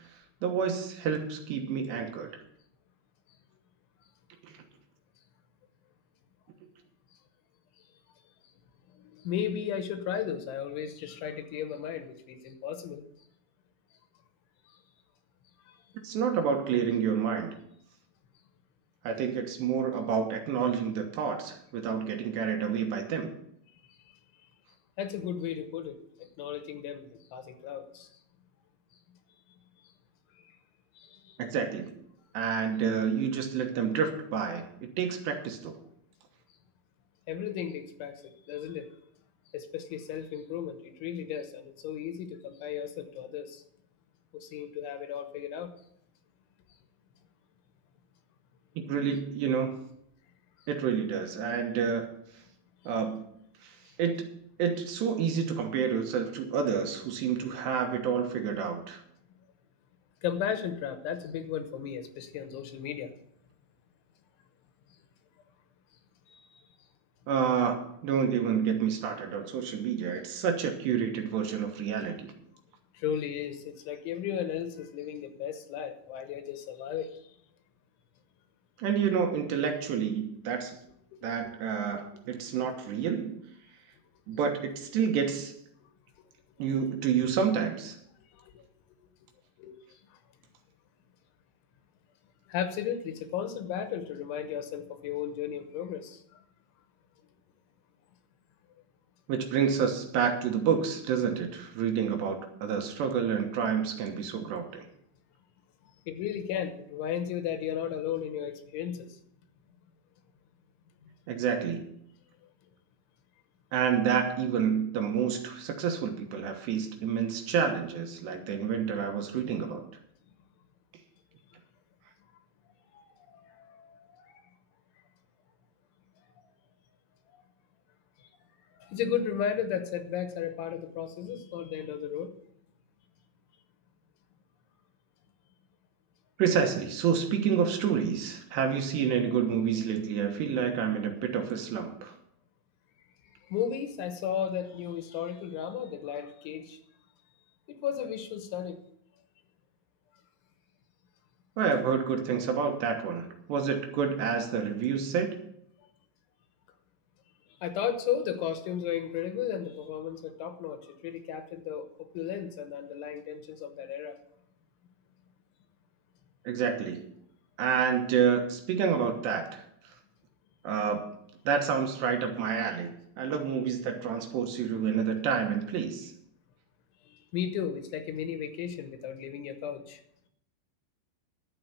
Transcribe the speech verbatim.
The voice helps keep me anchored. Maybe I should try those. I always just try to clear my mind, which feels impossible. It's not about clearing your mind. I think it's more about acknowledging the thoughts without getting carried away by them. That's a good way to put it, acknowledging them as passing clouds. Exactly. And uh, you just let them drift by. It takes practice though. Everything takes practice, doesn't it? Especially self improvement. It really does, and it's so easy to compare yourself to others who seem to have it all figured out. It really, you know, it really does. And uh, uh, it it's so easy to compare yourself to others who seem to have it all figured out. Compassion trap, that's a big one for me, especially on social media. Uh, don't even get me started on social media. It's such a curated version of reality. Truly is. It's like everyone else is living their best life while you're just surviving. And you know, intellectually, that's that uh, it's not real, but it still gets you to you sometimes. Absolutely, it's a constant battle to remind yourself of your own journey and progress. Which brings us back to the books, doesn't it? Reading about other struggle and triumphs can be so grounding. It really can. It reminds you that you're not alone in your experiences. Exactly. And that even the most successful people have faced immense challenges, like the inventor I was reading about. It's a good reminder that setbacks are a part of the processes, not the end of the road. Precisely. So, speaking of stories, have you seen any good movies lately? I feel like I'm in a bit of a slump. Movies, I saw that new historical drama, The Glad Cage. It was a visual stunning. Oh, I've heard good things about that one. Was it good as the reviews said? I thought so. The costumes were incredible and the performance were top notch. It really captured the opulence and the underlying tensions of that era. Exactly. And uh, speaking about that, uh, that sounds right up my alley. I love movies that transports you to another time and place. Me too. It's like a mini vacation without leaving your couch.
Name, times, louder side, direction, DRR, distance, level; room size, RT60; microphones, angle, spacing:
voice 1, 0.4-2.3 4.4-4.5 16.0-17.6 19.0-23.3 31.4-31.9 32.3-35.8 48.8-49.7 50.7-52.1 52.9-53.2 53.6-54.3 54.6-59.0 67.3-72.3 78.8-80.8 81.2-83.4 84.3-85.5 86.6-88.0 99.3-104.8 111.3-111.8 113.7-119.8 136.4-142.1 151.6-155.3 166.4-167.0 167.6-169.6 170.6-171.1 171.5-176.1, right 7 dB, 75° right, 4 dB, 3.1 m, -29 dB
voice 2, 8.9-13.0 14.7-14.8 15.7-15.8 25.0-28.1 30.4-30.5 31.0-31.4 37.3-38.9 39.5-43.6 44.3-45.7 60.2-63.1 66.3-66.6 70.1-70.2 72.9-77.2 81.1-81.2 88.3-88.6 89.6-89.8 90.1-90.2 92.5-96.4 106.1-109.2 122.9-124.5 127.3-127.4 128.2-128.3 128.8-132.3 139.3-139.4 143.5-146.8 147.7-148.8 157.6-164.2 177.1-180.0, left 9 dB, 80° left, 8 dB, 3.4 m, -35 dB
12.0 x 7.7 x 6.9 m, 0.72 s
omnidirectional pair, 5.5 m